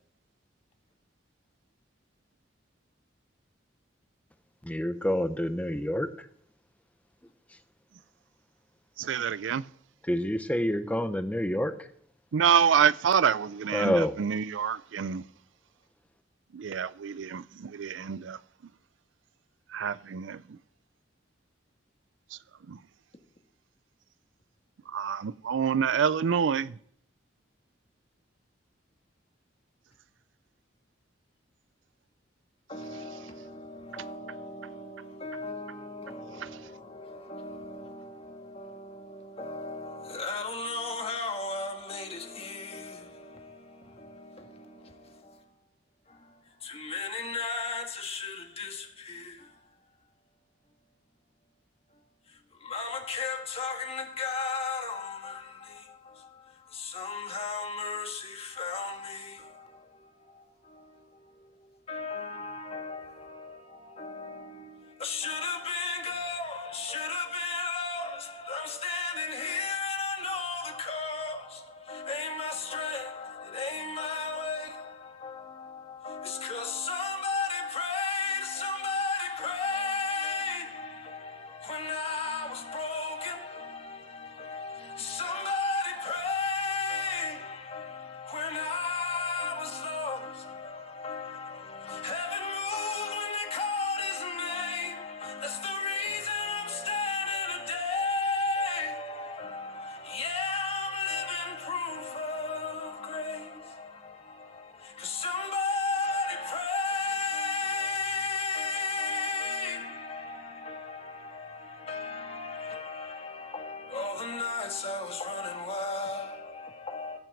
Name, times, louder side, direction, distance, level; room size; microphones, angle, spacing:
voice 1, 4.6-6.3 7.5-7.6 10.0-11.9 13.7-14.1, equal, 10° left, 0.7 m, -28 dB
voice 2, 9.0-9.7 12.3-15.3 16.5-18.4 19.7-20.6 22.3-22.4 22.7-22.8 24.9-26.8 36.3-36.7, right 7 dB, 80° right, 0.4 m, -27 dB
voice 3, 32.7-45.5 46.1-49.6 52.3-117.2, left 4 dB, 30° left, 1.6 m, -34 dB
16.0 x 5.9 x 7.1 m
head